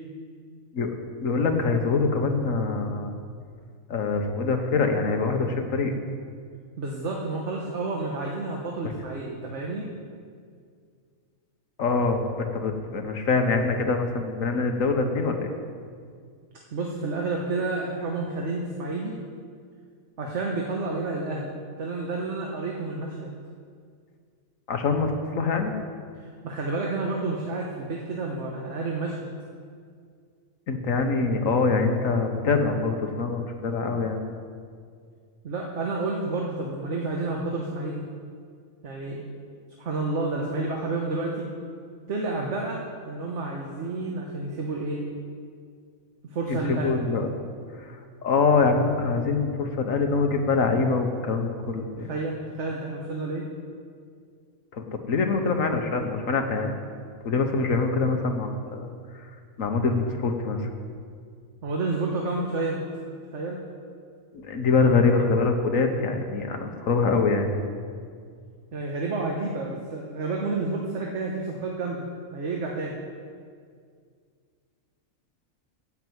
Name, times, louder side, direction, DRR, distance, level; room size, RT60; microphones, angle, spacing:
voice 1, 1.2-3.1 3.9-5.9 11.8-15.5 24.7-25.7 30.7-34.2 46.5-47.3 47.8-47.9 48.2-52.1 54.7-56.7 57.2-58.9 59.6-60.7 64.3-67.5, left 4 dB, 75° left, 5 dB, 1.6 m, -24 dB
voice 2, 6.8-9.9 16.7-19.2 20.2-21.5 21.8-23.3 26.1-29.3 35.4-38.0 38.8-39.2 39.8-41.5 42.1-45.0 46.3-47.0 52.1-53.5 61.6-62.8 63.3-63.6 68.7-72.1 72.3-73.0, right 3 dB, 60° right, -1 dB, 1.5 m, -30 dB
14.5 x 6.0 x 8.1 m, 2.1 s
omnidirectional pair, 1.4 m